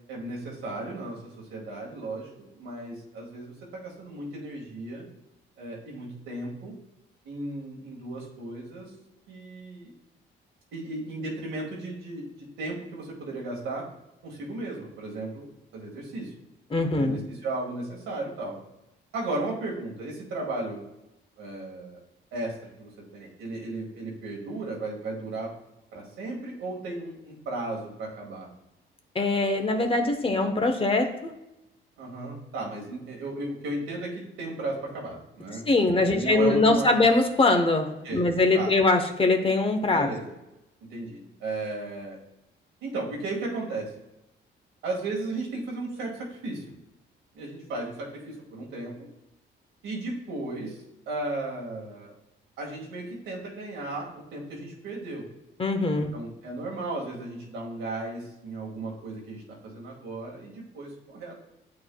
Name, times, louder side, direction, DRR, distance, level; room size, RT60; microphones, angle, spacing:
voice 1, 0.1-2.3 2.5-5.1 5.6-6.8 7.3-8.9 9.3-9.9 10.7-13.9 14.2-16.3 16.9-18.6 19.1-20.8 21.4-22.0 22.3-25.5 25.9-28.5 32.0-37.0 38.0-38.3 38.5-38.7 39.9-40.3 40.8-42.2 42.8-43.9 44.8-46.6 47.3-49.0 49.8-50.8 51.1-52.1 52.6-55.2 56.1-61.4, right 2 dB, 90° right, -2 dB, 1.9 m, -35 dB
voice 2, 16.7-17.2 29.1-31.3 35.6-40.1 55.6-56.1, left 2 dB, 25° left, 6 dB, 0.9 m, -22 dB
8.8 x 4.7 x 2.3 m, 0.92 s
cardioid pair, 90°, 20 cm